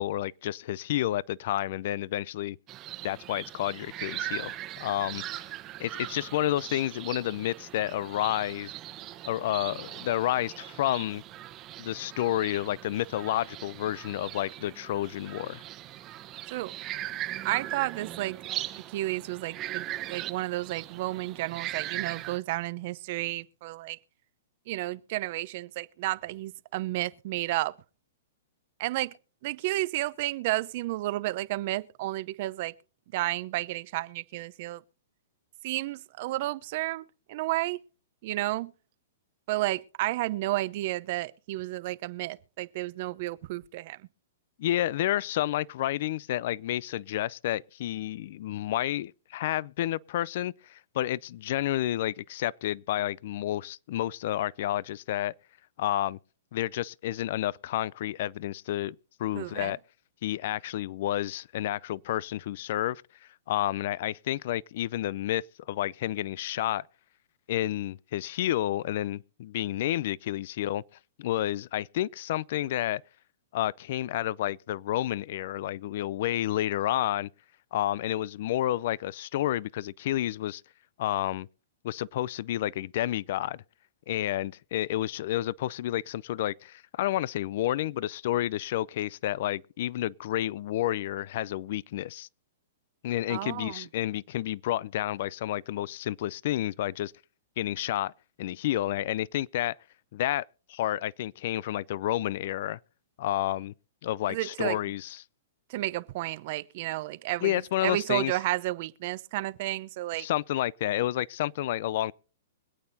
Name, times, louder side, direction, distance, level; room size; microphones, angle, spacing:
voice 1, 0.0-2.6 3.0-5.2 5.8-8.7 9.2-11.2 11.8-15.6 44.6-55.3 55.8-56.2 56.5-59.8 60.2-63.0 63.5-66.8 67.5-70.8 71.2-73.0 73.5-77.3 77.7-80.6 81.0-81.5 81.8-83.6 84.1-92.3 93.0-97.1 97.6-98.1 98.4-99.8 100.1-102.8 103.2-103.7 104.0-105.2 107.4-108.3 110.2-112.1, left 13 dB, 55° left, 0.5 m, -30 dB
sound 1, 2.7-22.4, right 14 dB, 30° right, 1.1 m, -40 dB
voice 2, 17.4-18.4 18.9-24.0 24.7-27.7 28.8-29.1 29.4-32.7 33.1-34.8 35.6-37.8 38.2-38.7 39.5-44.0 59.3-59.7 93.3-93.9 104.3-104.8 105.7-110.3, right 17 dB, 50° right, 0.7 m, -32 dB
25.0 x 8.7 x 2.7 m
hypercardioid pair, 135°, 0 cm